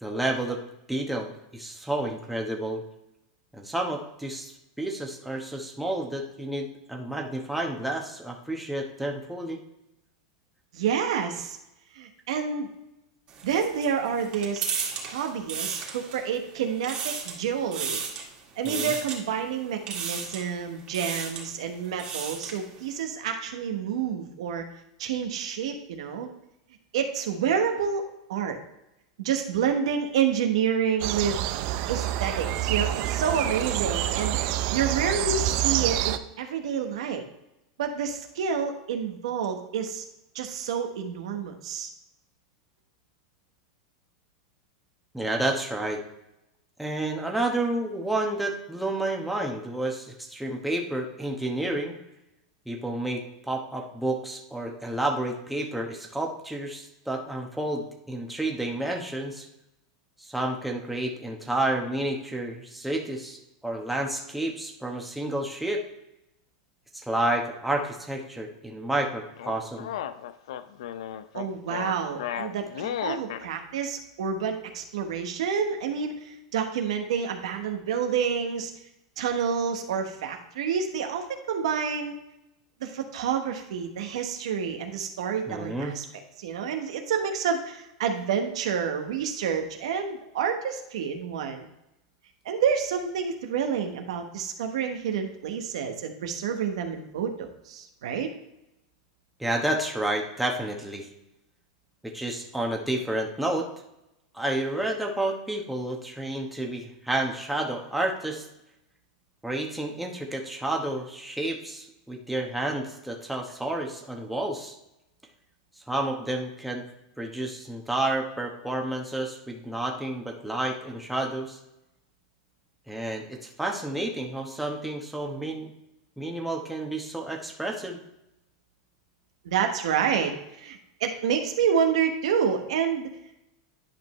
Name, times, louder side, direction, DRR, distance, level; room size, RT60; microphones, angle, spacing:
voice 1, 0.0-0.6 0.9-2.8 3.5-9.6 18.6-18.9 45.1-46.0 46.8-52.0 52.7-59.4 60.2-65.8 66.9-69.9 85.5-86.0 99.4-101.1 102.0-103.7 104.3-108.5 109.4-114.7 115.9-116.8 117.2-121.6 122.9-125.7 126.2-128.0, right 1 dB, ahead, 0 dB, 1.1 m, -30 dB
voice 2, 10.7-11.6 11.9-12.7 13.4-14.7 15.0-18.0 18.6-24.7 25.0-26.3 26.9-28.6 29.2-31.4 31.9-34.4 34.7-37.2 37.8-40.0 40.3-41.9 71.3-78.7 79.2-82.2 82.8-86.0 86.4-91.7 92.4-98.3 129.4-133.1, right 7 dB, 80° right, 5 dB, 1.1 m, -28 dB
sound 1, 13.3-16.4 16.7-17.4 17.7-18.3 18.6-19.2 19.9-20.5 20.9-21.5 21.8-22.6, right 6 dB, 30° right, 2.0 m, -33 dB
Birdsong Wind Blowing, 31.0-36.2, right 13 dB, 50° right, 0.5 m, -27 dB
sound 2, 69.4-73.5, left 10 dB, 80° left, 0.5 m, -34 dB
10.5 x 5.3 x 3.1 m, 0.86 s
supercardioid pair, 135°, 3 cm